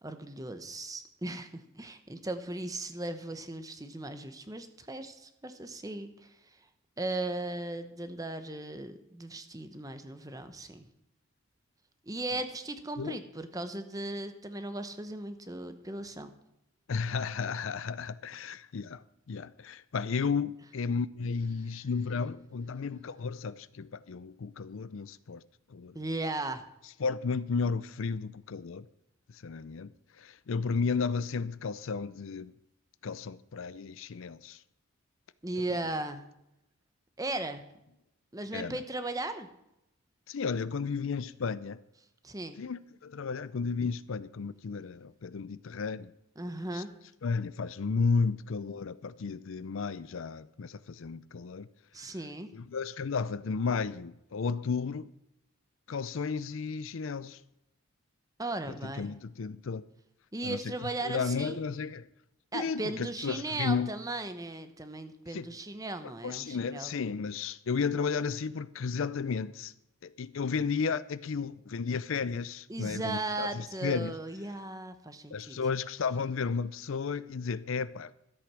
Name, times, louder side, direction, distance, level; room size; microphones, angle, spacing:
voice 1, 0.0-6.6 7.0-10.9 12.0-16.3 25.9-26.6 35.4-36.2 37.2-37.6 38.3-39.5 42.2-42.6 46.4-46.9 51.9-52.5 58.4-59.1 60.3-61.6 62.5-67.0 72.7-75.6, right 2 dB, 15° right, 0.9 m, -37 dB
voice 2, 16.9-25.4 25.7-26.0 27.0-28.9 29.3-29.9 30.2-32.5 33.0-34.6 35.9-36.0 38.5-38.8 40.3-41.8 42.6-46.1 46.7-46.8 47.2-51.7 52.5-55.1 55.9-57.4 58.8-59.8 60.4-60.6 61.0-62.1 62.5-63.9 65.3-65.4 66.2-69.7 70.0-74.1 75.3-78.1, left 5 dB, 65° left, 0.5 m, -33 dB
13.5 x 8.5 x 6.1 m
head